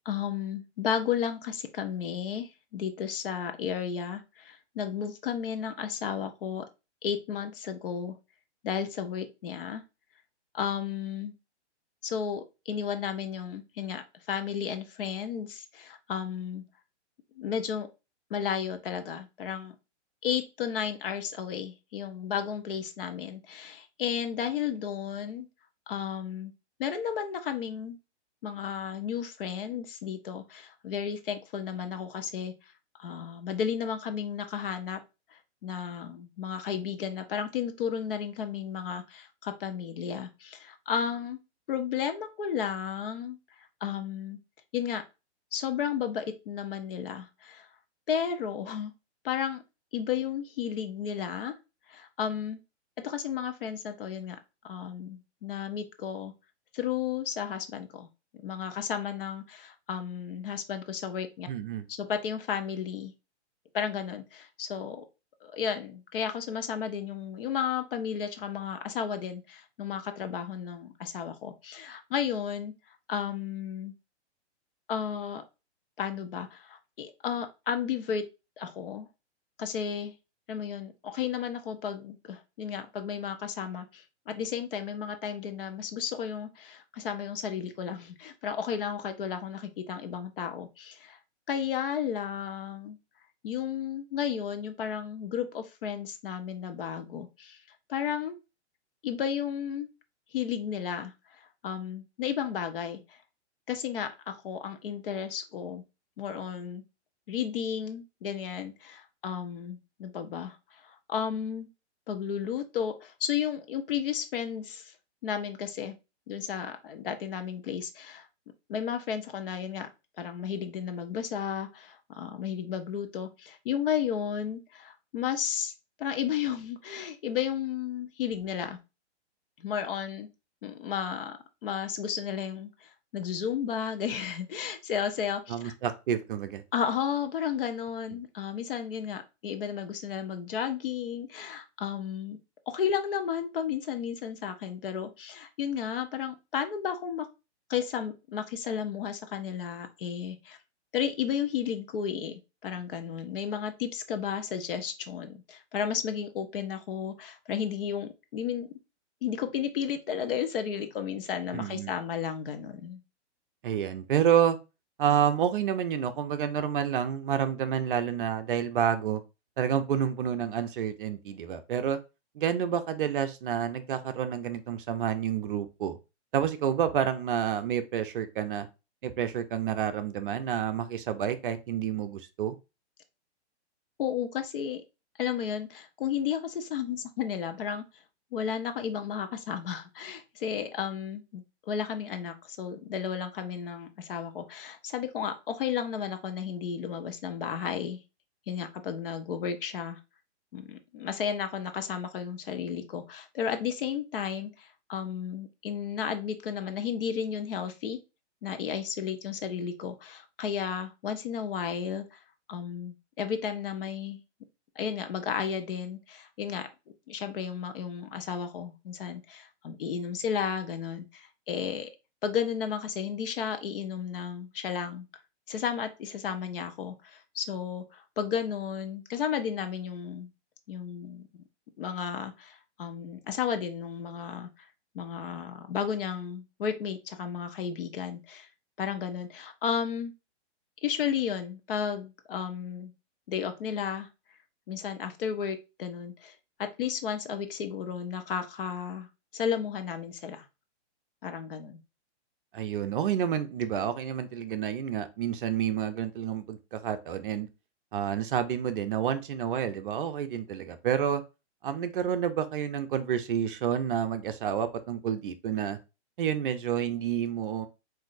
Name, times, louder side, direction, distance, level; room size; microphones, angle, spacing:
voice 1, 0.0-6.6 7.0-8.2 8.6-9.8 10.5-11.3 12.0-16.6 17.4-17.9 18.3-19.7 20.2-25.5 25.9-26.5 26.8-28.0 28.4-32.5 33.0-35.0 35.6-41.4 41.7-43.4 43.8-44.4 44.7-45.0 45.5-47.7 48.1-48.9 49.2-49.6 49.9-51.5 51.9-52.6 53.0-54.4 54.6-56.3 56.7-58.1 58.4-61.5 61.9-63.1 63.7-65.0 65.4-72.7 73.1-73.9 74.9-75.4 76.0-78.2 78.6-79.1 79.6-80.1 80.5-91.2 91.5-93.0 93.4-97.6 97.9-98.4 99.0-99.9 100.3-103.2 103.7-105.8 106.2-106.8 107.3-111.7 112.1-114.9 115.2-116.0 116.3-118.3 118.7-119.9 120.2-125.7 126.0-128.8 129.6-130.3 130.6-135.7 136.7-142.4 142.7-147.3 147.7-150.6 150.9-158.7 159.2-163.0 184.0-184.8 185.2-187.8 188.3-198.0 198.5-200.0 200.5-208.0 208.4-212.2 212.5-214.2 214.8-216.7 217.1-221.9 222.2-225.1 225.5-230.3 230.7-231.4 231.8-234.7 234.9-238.5 238.8-240.1 240.8-242.9 243.3-244.1 244.7-249.1 249.3-250.5 251.2-251.8, left 8 dB, 50° left, 0.8 m, -33 dB
voice 2, 61.5-61.8 135.5-136.6 161.5-161.9 163.6-164.6 165.0-169.2 169.6-172.0 172.3-176.0 176.3-178.7 179.0-182.6 252.5-257.5 257.9-261.2 261.6-265.8 266.2-267.7, right 9 dB, 50° right, 0.6 m, -29 dB
7.4 x 2.7 x 2.5 m
hypercardioid pair, 145°, 35 cm